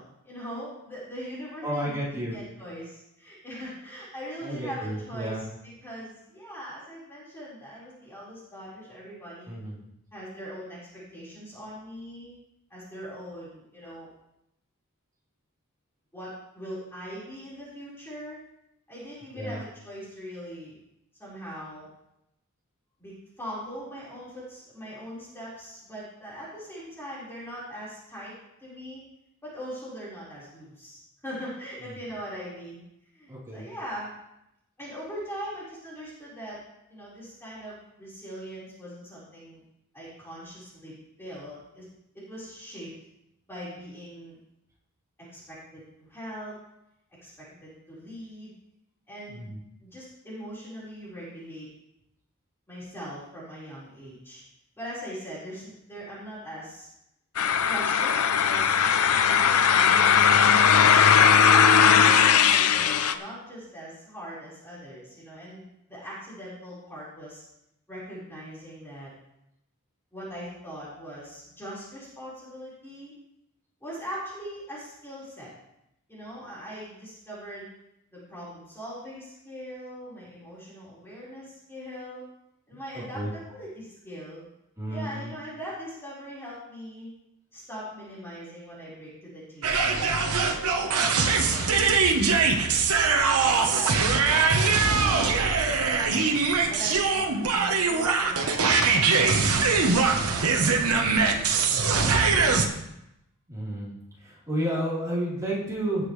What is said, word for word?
You know, the, the universe Oh, I didn't get give me a you. choice. I really I didn't get have a you. Yeah. choice because, yeah, as I've mentioned, I was the eldest daughter, so everybody Mm-hmm. has their own expectations on me, has their own, you know, what will I be in the future? I didn't even have Yeah. a choice to really somehow be follow my own foot my own steps, but uh, at the same time they're not as tight to me, but also they're not as loose. If you Mm. know what I mean. So Okay. yeah, and over time I just understood that, you know, this kind of resilience wasn't something I consciously built. Is it was shaped by being expected to help, expected to lead, and Mm-hmm. just emotionally regulate myself from a young age. But as I said, there's n- there I'm not as precious as and not just as hard as others, you know. And the accidental part was recognizing that what I thought was just responsibility was actually a skill set. You know, I, I discovered the problem solving skill, my emotional awareness skill, and my Okay. adaptability skill. Yeah, you Mm. know, and that discovery helped me stop minimizing what I bring to the table. It's D J, set it off! Brand new! Yeah, he What makes I your body rock! D J, D-Rock is in the mix! Haters! Mm. Oh yeah, I would like to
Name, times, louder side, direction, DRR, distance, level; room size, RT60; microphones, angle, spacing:
voice 1, 0.0-5.4 5.8-9.5 10.1-12.3 12.7-14.1 16.1-18.4 18.9-20.8 21.2-21.9 23.0-28.3 28.6-29.0 29.4-32.8 33.1-34.1 34.8-36.6 36.9-39.6 39.9-41.8 42.1-42.9 43.5-44.4 45.2-46.6 47.2-48.5 49.1-49.5 49.8-51.7 52.7-54.4 54.8-56.9 57.6-58.8 59.3-67.4 67.9-69.1 70.1-73.1 73.8-75.5 76.1-77.6 78.1-82.2 82.7-84.4 84.9-87.1 87.5-90.1 90.7-93.2 93.5-96.3 96.7-97.2 97.5-102.6, equal, 10° left, -9 dB, 4.7 m, -41 dB
voice 2, 1.6-2.4 4.4-5.4 9.5-9.8 19.3-19.6 33.3-33.7 47.5-47.6 49.3-49.6 82.7-83.3 84.8-85.3 103.5-103.9 104.2-106.1, right 1 dB, 15° right, -7 dB, 3.9 m, -31 dB
sound 1, 57.4-63.1, left 7 dB, 70° left, 0.6 m, -19 dB
sound 2, 89.6-102.7, right 4 dB, 75° right, 1.2 m, -22 dB
18.5 x 7.5 x 3.3 m, 0.84 s
head